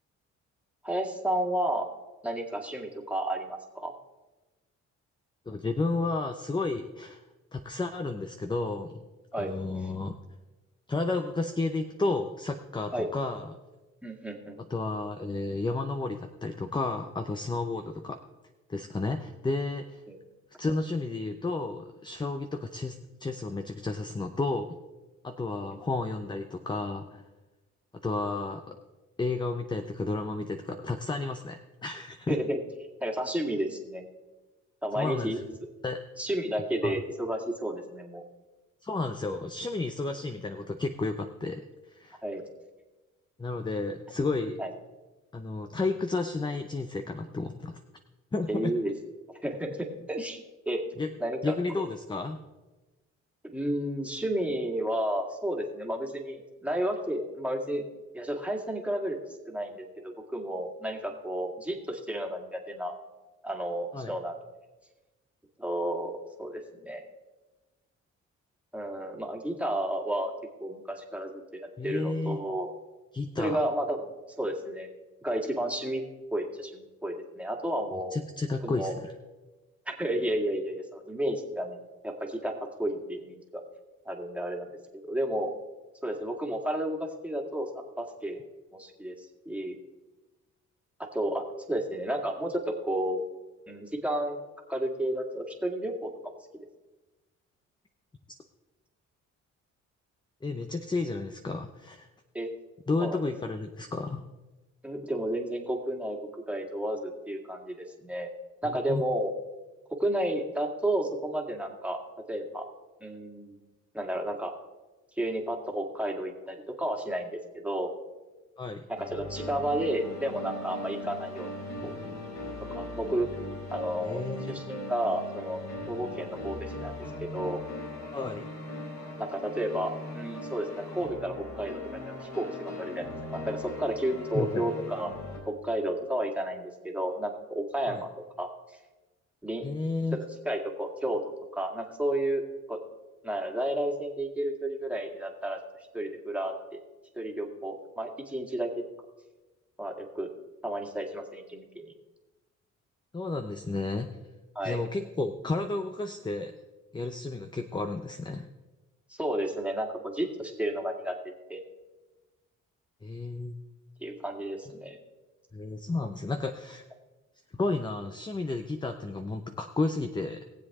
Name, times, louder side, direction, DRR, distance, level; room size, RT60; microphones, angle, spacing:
voice 1, 0.8-1.9 2.2-3.9 9.3-9.5 12.9-13.1 14.0-14.6 20.1-20.2 32.3-32.6 33.0-34.1 34.8-35.4 36.2-38.2 42.2-42.4 44.6-44.7 48.5-48.9 49.4-50.4 50.7-50.8 51.2-51.5 53.4-57.8 58.1-59.2 59.5-63.0 63.4-64.4 65.6-66.1 66.4-67.0 68.7-70.3 70.6-72.7 73.4-74.1 74.4-74.9 75.2-76.0 76.3-78.1 78.6-78.9 79.9-81.8 82.0-82.5 82.8-83.6 84.1-84.7 85.0-85.5 86.0-87.7 88.0-88.4 88.7-89.8 91.1-93.2 93.7-94.4 94.7-96.1 102.3-102.5 103.0-103.2 104.8-106.2 106.5-108.3 108.6-109.3 110.0-112.0 112.3-112.6 113.0-113.6 113.9-114.5 115.2-117.9 119.1-121.5 121.8-121.9 122.7-123.3 123.7-125.6 125.9-126.9 127.2-127.6 129.2-131.8 132.1-135.1 135.5-138.1 138.4-138.5 139.4-139.6 140.5-141.2 141.5-142.4 142.7-142.8 143.2-145.6 145.9-146.8 147.1-148.7 149.8-150.3 150.6-151.9 154.6-154.8 159.1-161.2 161.5-161.6 164.0-165.0, right 1 dB, 5° right, 1 dB, 2.0 m, -32 dB
voice 2, 5.5-7.2 7.5-9.0 9.4-10.2 10.9-13.6 14.6-18.2 18.7-20.0 20.6-24.8 25.2-27.2 28.0-28.8 29.2-32.4 34.9-35.4 35.8-36.0 36.8-36.9 38.8-42.2 43.4-44.6 45.3-47.8 48.3-48.7 51.0-51.1 51.4-52.4 63.9-64.1 71.8-72.4 73.1-73.6 78.1-79.1 100.4-102.1 102.9-104.2 108.6-109.0 118.6-118.9 124.0-124.6 128.1-128.5 134.3-134.6 137.9-138.0 139.6-140.2 153.1-154.1 154.6-156.5 156.9-158.5 163.0-163.5 165.5-166.8 167.5-170.4, left 3 dB, 15° left, 7 dB, 0.7 m, -32 dB
sound 1, 118.9-135.4, left 1 dB, 65° left, 4.1 m, -39 dB
20.5 x 7.6 x 3.6 m, 1.1 s
cardioid pair, 90°, 30 cm